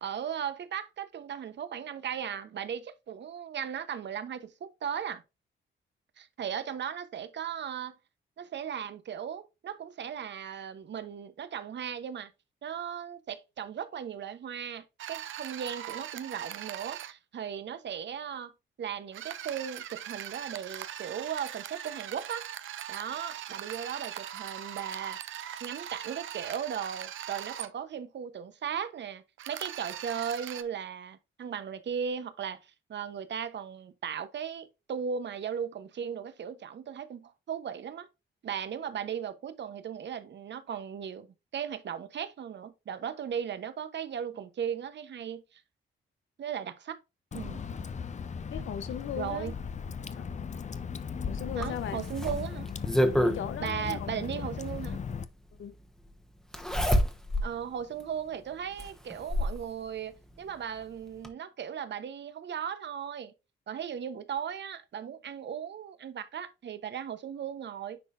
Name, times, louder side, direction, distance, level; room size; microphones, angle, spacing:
voice 1, 0.0-5.2 6.2-8.0 8.4-12.3 12.6-18.5 18.8-22.5 22.9-25.2 25.6-38.1 38.4-41.3 41.5-45.6 46.4-47.0 47.3-47.6 49.2-49.5 51.5-52.7 53.6-55.0 57.4-63.3 63.7-68.0, right 8 dB, 65° right, 1.1 m, -37 dB
sound 1, 15.0-17.1 19.1-27.7 29.4-30.6, right 11 dB, 85° right, 0.7 m, -40 dB
Water / Drip, 47.3-55.2, left 6 dB, 35° left, 0.6 m, -37 dB
voice 2, 48.5-49.5 50.2-50.3 51.3-52.0 53.2-54.1 55.6-55.7, left 9 dB, 80° left, 0.9 m, -37 dB
Zipper (clothing), 51.6-53.4 54.8-54.9 56.5-57.5 58.0-58.1 58.8-59.6 60.8-60.9 61.2-61.3, equal, 5° left, 1.2 m, -27 dB
9.8 x 3.9 x 2.6 m
cardioid pair, 85°, 20 cm